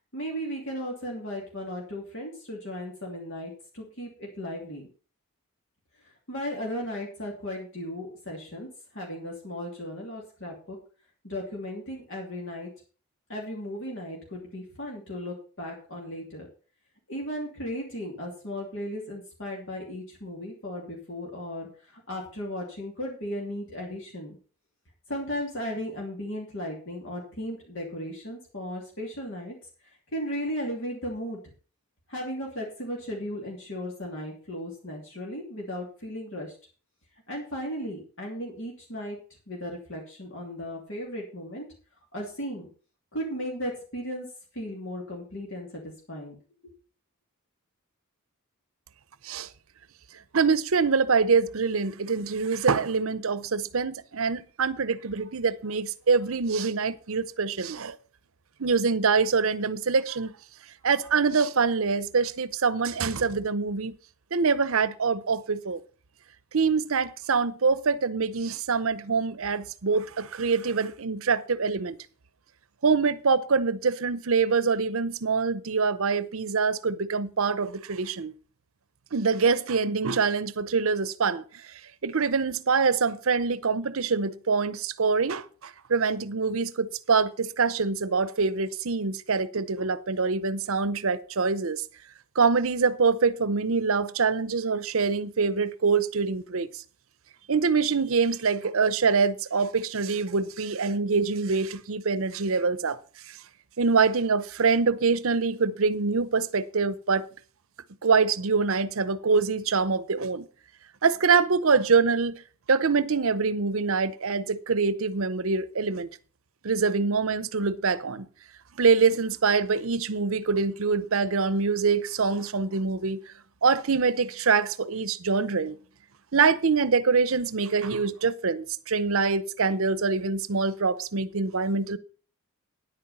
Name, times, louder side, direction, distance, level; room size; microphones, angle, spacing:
voice 1, 0.1-4.9 6.3-8.7 8.9-10.8 11.2-12.7 13.3-16.5 17.1-24.4 25.1-29.5 30.1-31.4 32.1-36.6 37.3-39.2 39.5-41.6 42.1-42.7 43.1-44.3 44.5-46.4, equal, 60° left, 2.9 m, -36 dB
voice 2, 50.3-57.9 58.6-60.3 60.8-63.9 64.3-65.8 66.5-72.0 72.8-78.3 79.1-81.4 82.0-91.8 92.4-96.7 97.5-103.0 103.8-107.2 108.0-110.5 111.0-112.4 112.7-116.1 116.6-118.3 118.8-123.2 123.6-125.8 126.3-132.0, right 5 dB, 70° right, 0.7 m, -25 dB
10.0 x 8.8 x 5.6 m
head